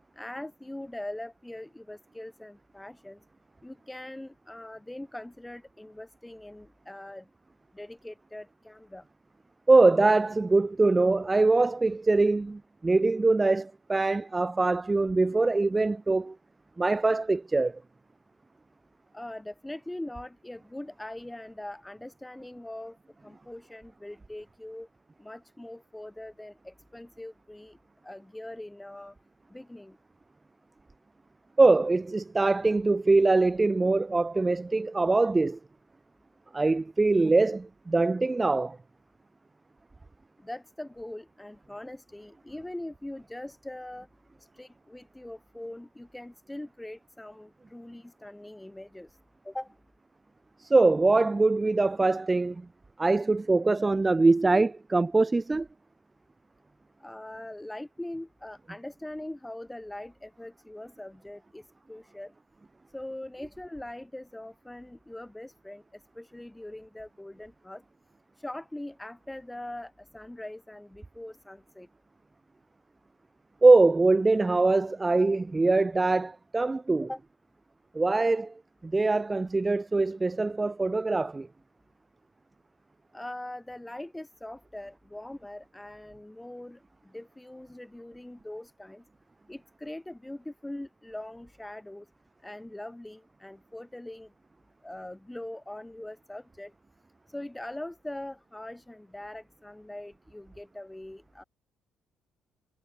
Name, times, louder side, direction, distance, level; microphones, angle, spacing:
voice 1, 0.2-3.2 3.6-7.3 7.7-9.0 19.1-23.0 23.2-24.9 25.2-27.8 28.0-29.1 29.5-30.0 40.4-44.1 44.4-49.2 49.4-49.7 57.0-61.6 61.9-62.3 62.9-67.8 68.4-71.9 77.0-77.2 83.1-89.0 89.5-92.1 92.4-94.3 94.8-96.7 97.3-101.4, left 1 dB, 10° left, 3.7 m, -42 dB
voice 2, 9.7-16.4 16.8-17.8 31.6-35.6 36.5-38.8 50.6-52.7 53.0-55.7 73.6-77.1 77.9-78.5 78.8-81.5, right 3 dB, 25° right, 1.1 m, -23 dB
hypercardioid pair, 50°, 0 cm